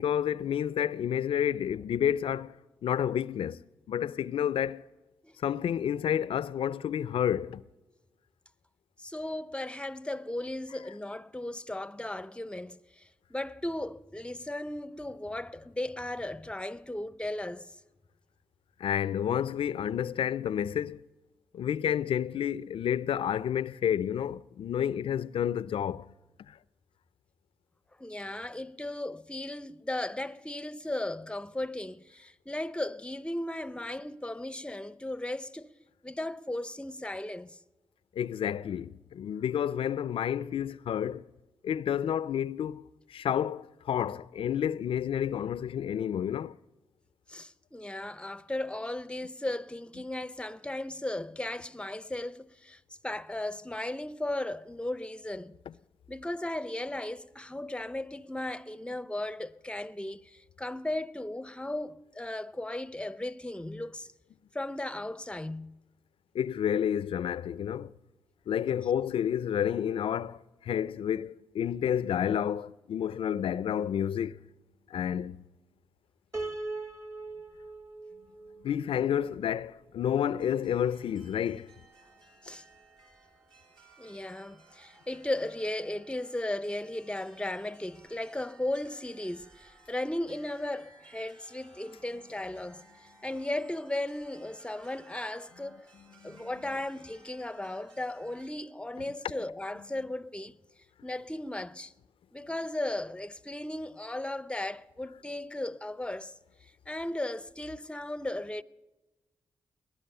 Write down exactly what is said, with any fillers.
because it means that imaginary de- debates are not a weakness, but a signal that something inside us wants to be heard. So perhaps the goal is not to stop the arguments, but to listen to what they are trying to tell us. And once we understand the message, we can gently let the argument fade, you know, knowing it has done the job. Yeah, it uh, feels the that feels uh, comforting, like uh, giving my mind permission to rest without forcing silence. Exactly. Because when the mind feels heard, it does not need to shout thoughts, endless imaginary conversation anymore, you know. Yeah, after all this uh, thinking, I sometimes uh, catch myself spa- uh, smiling for no reason because I realize how dramatic my inner world can be compared to how uh, quiet everything looks from the outside. It really is dramatic, you know. Like a whole series running in our heads with intense dialogues, emotional background music, and cliffhangers that no one else ever sees, right? Yeah, it uh, rea- it is uh, really damn dramatic, like a whole series running in our heads with intense dialogues. And yet, when someone asks what I am thinking about, the only honest uh, answer would be nothing much, because uh, explaining all of that would take uh, hours and uh, still sound ready.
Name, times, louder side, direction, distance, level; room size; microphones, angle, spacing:
voice 1, 0.0-2.6 2.8-4.8 5.4-7.6 18.8-21.0 21.5-26.1 26.5-26.6 38.2-41.3 41.6-46.6 66.3-67.9 68.5-74.4 74.9-75.4 78.6-81.7 96.2-96.5, left 9 dB, 75° left, 0.5 m, -30 dB
voice 2, 9.0-17.8 28.0-35.7 36.0-37.6 47.3-55.5 56.1-64.1 64.5-65.8 82.4-82.6 84.0-92.8 93.2-95.9 96.2-100.6 101.0-101.9 102.3-106.4 106.6-108.6, left 1 dB, 10° left, 0.7 m, -36 dB
Piano, 76.3-79.6, right 2 dB, 30° right, 1.8 m, -40 dB
sound 1, 80.3-98.5, right 3 dB, 55° right, 3.4 m, -59 dB
20.0 x 10.5 x 6.7 m
supercardioid pair, 45°, 9 cm